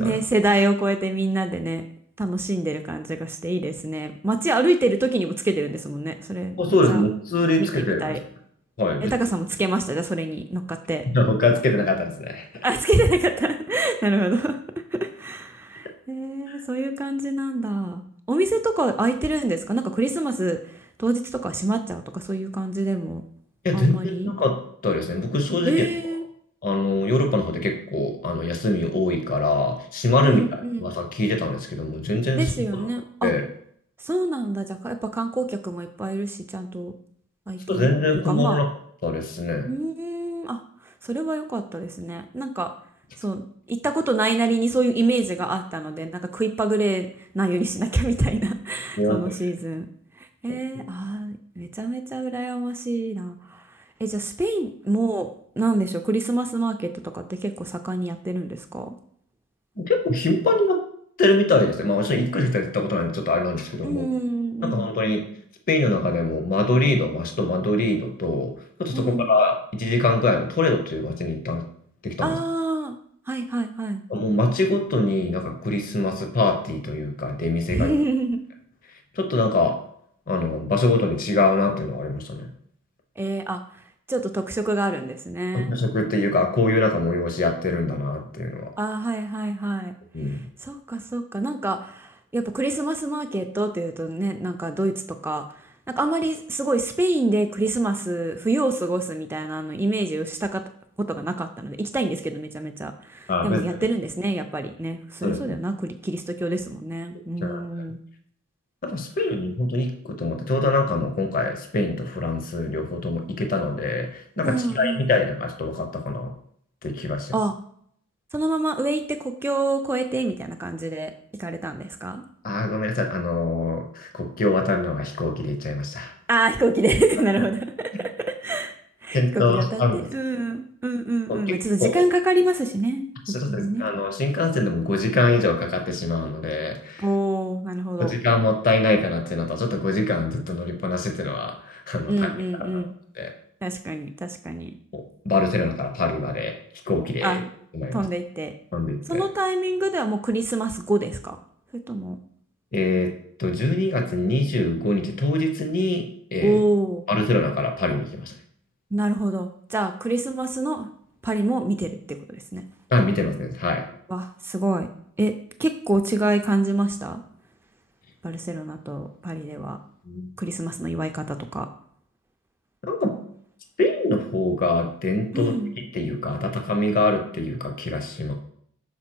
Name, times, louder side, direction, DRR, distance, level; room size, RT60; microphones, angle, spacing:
voice 1, 0.0-1.8 2.2-7.0 7.6-8.2 9.1-11.0 12.6-14.6 14.9-23.2 23.7-24.3 25.6-26.2 30.2-30.9 32.3-33.3 34.0-36.9 37.5-37.9 38.2-38.6 39.7-40.6 41.0-42.7 43.2-43.4 43.7-49.9 50.2-53.6 54.0-55.3 55.6-58.9 63.8-64.9 68.9-69.4 72.2-73.0 73.3-74.0 77.7-78.4 83.2-83.6 84.1-85.7 88.8-89.9 90.3-94.9 95.2-95.4 95.9-100.6 101.1-108.0 114.4-115.1 117.3-117.5 118.3-121.1 121.4-122.2 126.3-128.7 129.0-133.1 133.5-133.9 137.0-138.1 142.1-142.9 143.6-144.7 147.2-147.4 147.9-148.5 149.1-151.4 151.9-152.2 156.4-157.1 158.9-160.9 161.2-162.6 164.1-164.9 165.2-165.3 165.6-167.2 168.2-169.8 170.4-171.7 175.3-175.7, right 2 dB, 10° right, 6 dB, 0.3 m, -26 dB
voice 2, 6.6-8.2 8.8-9.1 11.1-12.5 16.5-16.6 23.6-25.8 26.6-30.4 30.8-32.9 33.2-33.5 37.7-38.7 39.0-39.7 49.0-49.2 50.5-50.6 59.8-60.8 61.2-64.0 64.6-65.2 65.7-68.5 68.8-71.6 72.0-72.4 74.1-77.9 79.2-79.8 80.3-82.5 85.5-88.7 90.1-90.4 103.3-103.6 105.2-105.6 107.4-107.7 108.8-116.3 116.8-117.4 122.4-126.1 129.1-130.0 131.3-132.0 133.3-137.1 138.0-142.3 142.6-142.9 143.2-143.3 144.9-146.6 146.9-147.4 147.7-148.1 148.7-149.3 152.7-153.1 153.4-156.6 157.1-158.3 162.9-163.9 170.1-170.3 172.8-173.2 173.8-178.3, left 2 dB, 40° left, 5 dB, 0.6 m, -23 dB
6.1 x 4.6 x 4.4 m, 0.65 s
head